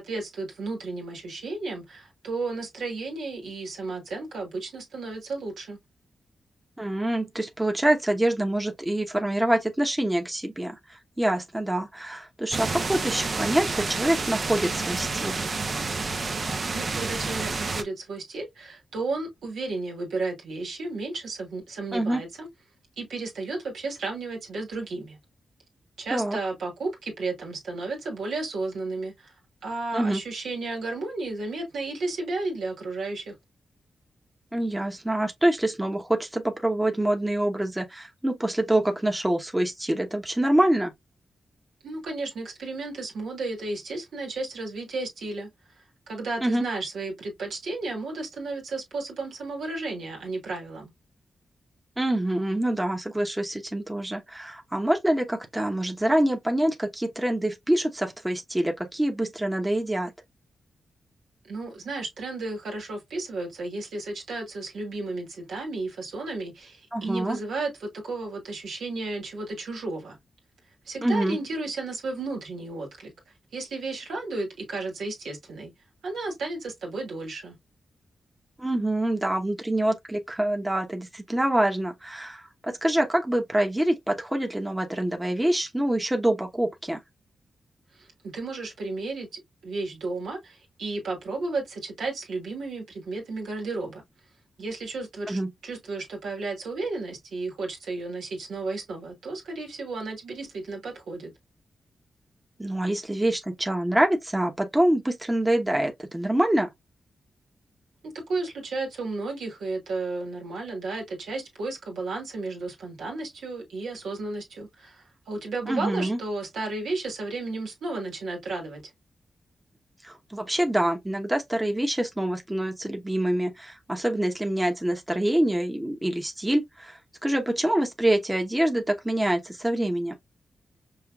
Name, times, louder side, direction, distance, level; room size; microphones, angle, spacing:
voice 1, 0.0-5.8 16.7-22.5 23.0-25.2 26.0-29.3 29.6-33.3 41.8-45.5 46.1-50.9 61.4-70.2 70.9-73.1 73.5-75.7 76.0-77.6 88.0-94.0 94.6-101.3 108.0-118.8, right 3 dB, 85° right, 1.5 m, -33 dB
voice 2, 6.8-15.4 21.9-22.2 26.1-26.4 29.9-30.2 34.5-40.9 46.4-46.7 52.0-60.1 66.9-67.4 71.0-71.4 78.6-87.0 95.3-95.5 102.6-106.7 115.7-116.2 120.0-130.1, right 1 dB, 15° right, 1.0 m, -26 dB
sound 1, 12.5-17.8, right 3 dB, 55° right, 0.7 m, -29 dB
5.6 x 2.3 x 2.3 m
cardioid pair, 55°, 0 cm